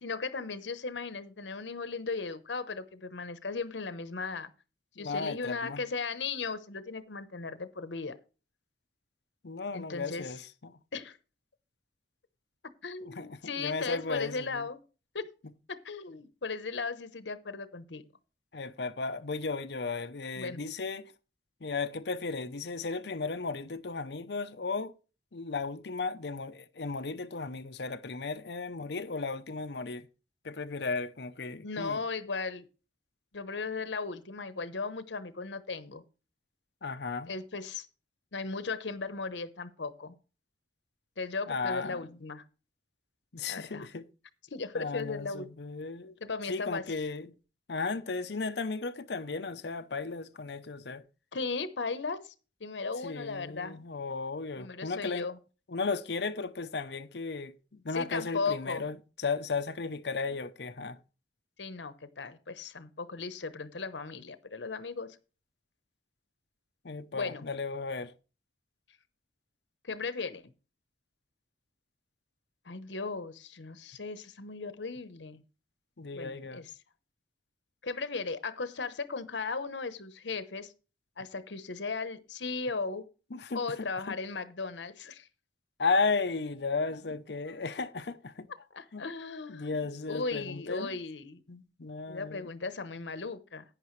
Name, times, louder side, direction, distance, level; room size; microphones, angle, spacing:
voice 1, 0.0-4.5 5.0-8.2 9.7-10.3 10.9-11.2 12.8-14.8 15.1-15.3 15.7-18.0 20.3-20.7 31.6-32.7 33.3-36.0 37.3-37.9 38.3-40.1 41.2-42.4 43.5-43.9 44.5-45.5 46.2-46.8 51.3-52.3 52.6-53.8 54.6-55.4 57.9-58.8 61.6-65.2 67.1-67.5 69.8-70.5 72.7-75.4 76.1-76.7 77.8-80.7 81.2-83.1 83.5-85.3 88.7-91.4 92.1-93.6, left 4 dB, 85° left, 1.0 m, -37 dB
voice 2, 5.0-5.8 9.4-10.8 13.0-14.7 18.5-21.1 21.6-24.9 25.3-30.1 30.4-32.0 36.8-37.3 41.5-42.2 43.3-44.1 44.7-46.1 46.5-47.3 47.7-51.0 53.0-55.3 55.7-61.0 66.8-68.1 76.0-76.6 83.3-83.6 84.1-84.2 85.8-88.5 88.9-89.0 89.5-91.0 91.5-92.5, left 4 dB, 65° left, 0.7 m, -35 dB
11.0 x 9.6 x 3.2 m
head